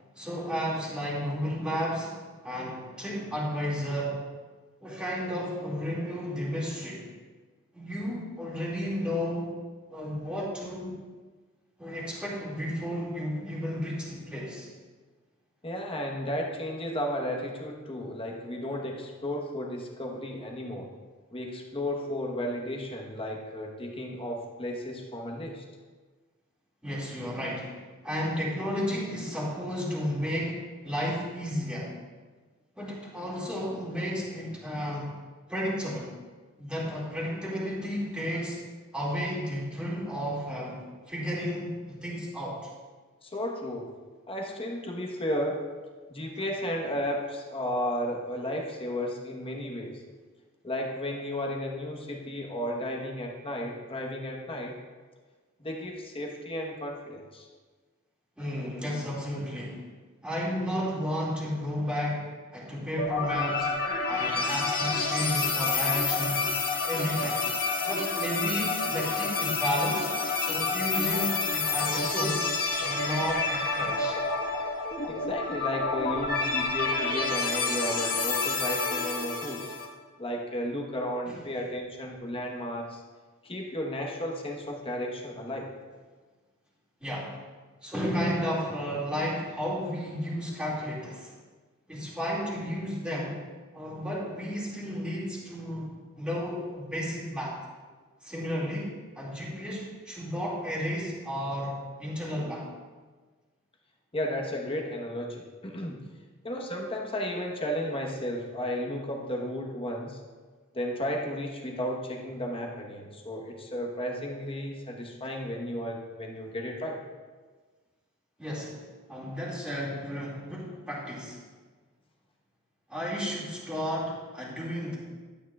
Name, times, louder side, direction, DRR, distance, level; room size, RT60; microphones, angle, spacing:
voice 1, 0.2-4.2 4.8-7.1 7.7-9.5 9.9-11.0 11.8-14.7 26.8-27.7 28.0-31.9 32.8-35.1 35.5-36.1 36.6-38.6 38.9-41.7 42.0-42.7 58.4-59.9 60.2-63.7 64.1-66.4 66.9-67.4 67.8-70.1 70.4-72.5 72.8-74.2 81.3-81.4 87.0-87.4 87.8-91.3 91.9-93.4 93.7-97.6 98.2-102.7 118.4-118.8 119.1-121.4 122.9-125.0, equal, 5° right, -6 dB, 2.2 m, -33 dB
voice 2, 15.6-20.9 21.3-25.6 43.2-43.9 44.3-45.7 46.1-50.0 50.6-54.8 55.6-57.5 75.1-79.7 80.2-83.0 83.4-85.7 104.1-106.0 106.4-110.2 110.7-117.0, equal, 25° left, 0 dB, 1.2 m, -33 dB
sound 1, 63.0-79.9, left 3 dB, 45° left, 1.5 m, -29 dB
12.0 x 9.0 x 2.4 m, 1.4 s
head